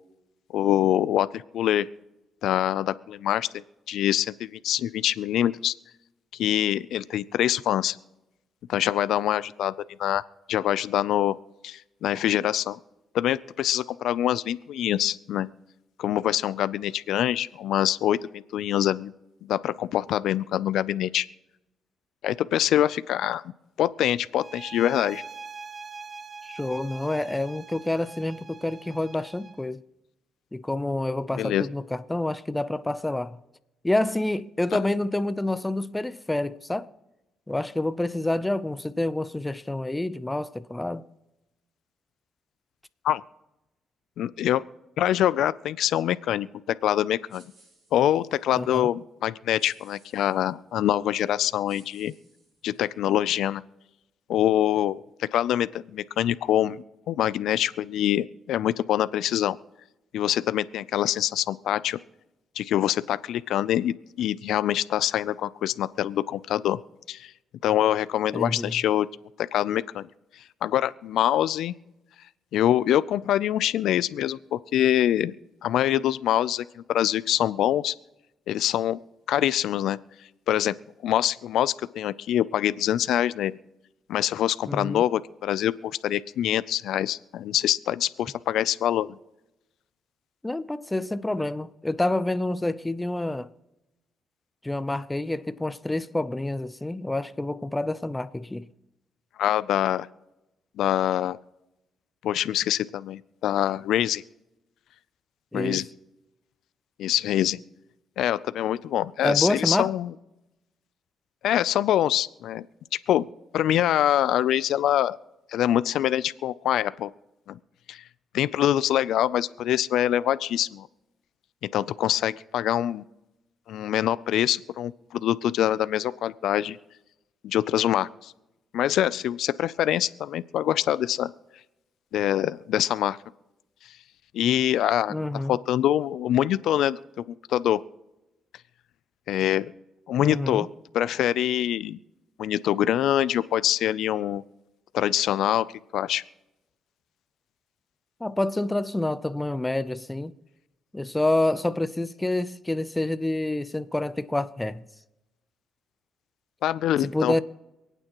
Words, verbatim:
o water cooler da, da Cooler Master de cento e vinte milímetros, que ele tem três fãs. Então já vai dar uma ajudada ali na, já vai ajudar no, na refrigeração. Também tu precisa comprar algumas ventoinhas, né? Como vai ser um gabinete grande, umas oito ventoinhas ali dá para comportar bem no, no gabinete. Aí teu P C vai ficar potente, potente de verdade. Show, não, é, é um que eu quero assim mesmo, porque eu quero que rode bastante coisa. E como eu vou passar Beleza. tudo no cartão, eu acho que dá para parcelar. E assim, eu também não tenho muita noção dos periféricos, sabe? Eu acho que eu vou precisar de algum. Você tem alguma sugestão aí de mouse, teclado? Ah, eu, para jogar tem que ser um mecânico, um teclado mecânico. Ou teclado uhum. magnético, né? Que é a, a nova geração aí de, de tecnologia, né? O teclado mecânico ou magnético, ele é muito bom na precisão. E você também tem aquela sensação tátil de que você está clicando e, e realmente está saindo alguma coisa na tela do computador. Então eu recomendo uhum. bastante o, o teclado mecânico. Agora, mouse, eu, eu compraria um chinês mesmo, porque a maioria dos mouses aqui no Brasil que são bons, eles são caríssimos, né? Por exemplo, o mouse, o mouse que eu tenho aqui, eu paguei duzentos reais nele. Mas se eu fosse comprar uhum. novo aqui no Brasil, custaria quinhentos reais. Eu não sei se você está disposto a pagar esse valor, né? Não, pode ser, sem problema. Eu tava vendo uns aqui de uma de uma marca aí que é tipo umas três cobrinhas assim. Eu acho que eu vou comprar dessa marca aqui. Ah, da... da... Poxa, me esqueci também. Da Razer. Razer. Isso, Razer. É, também é muito bom. É, é boa essa marca? São... É, são bons, né? Tipo, pra mim a, a Razer, ela, ela é muito semelhante com, com a Apple. Tem produtos legais, mas o preço é elevadíssimo. Então, tu consegue pagar um, um menor preço por um produto de, da mesma qualidade de outras marcas. Mas é, se você é preferência também, tu vai gostar dessa, de, dessa marca. E a, uhum. tá faltando o monitor, né, do teu computador. É, o monitor, uhum. tu prefere monitor grande ou pode ser ali um tradicional? O que, que tu acha? Ah, pode ser um tradicional, tamanho médio, assim. Eu só, só preciso que ele, que ele seja de cento e quarenta e quatro hertz. Tá, beleza. Se puder, então.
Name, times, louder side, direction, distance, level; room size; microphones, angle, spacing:
voice 1, 0.5-1.9 2.4-3.5 3.9-5.7 6.3-8.0 8.7-9.7 10.0-10.2 10.5-11.4 11.6-12.8 13.1-15.5 16.0-19.1 19.4-21.3 22.2-23.4 23.8-25.2 31.4-31.7 43.0-43.2 44.2-44.6 45.0-47.4 47.9-52.1 52.6-53.6 54.3-59.6 60.1-62.0 62.6-66.8 67.1-67.3 67.6-69.1 69.4-70.1 70.6-71.7 72.5-75.3 75.6-77.9 78.5-79.0 79.3-80.0 80.5-80.7 81.0-83.5 84.1-89.1 99.4-100.1 100.8-101.4 102.2-104.2 105.5-105.8 107.0-107.6 108.2-110.1 111.4-112.7 113.1-113.3 113.5-115.2 115.5-117.1 117.5-117.6 117.9-118.0 118.3-120.9 121.7-123.0 123.7-126.8 127.4-128.3 128.7-131.3 132.1-133.2 134.3-137.0 137.5-137.8 139.3-139.7 140.1-140.7 140.9-142.0 142.4-144.4 144.9-145.7 145.9-146.2 156.6-157.4, left 11 dB, 80° left, 0.4 m, -24 dB
sound 1, 24.4-29.7, right 4 dB, 35° right, 0.5 m, -43 dB
voice 2, 26.4-29.8 30.5-33.4 33.8-36.9 37.5-41.0 48.5-48.9 68.3-68.8 84.7-85.0 90.4-93.5 94.6-98.7 105.5-105.9 109.2-110.0 135.1-135.5 140.2-140.7 148.2-150.3 150.9-154.8 157.0-157.4, left 2 dB, 10° left, 0.6 m, -28 dB
sound 2, 47.3-48.4 49.6-50.5 51.2-51.3 51.7-53.1, right 2 dB, 60° right, 5.7 m, -59 dB
27.0 x 9.0 x 3.0 m
cardioid pair, 90°, 0 cm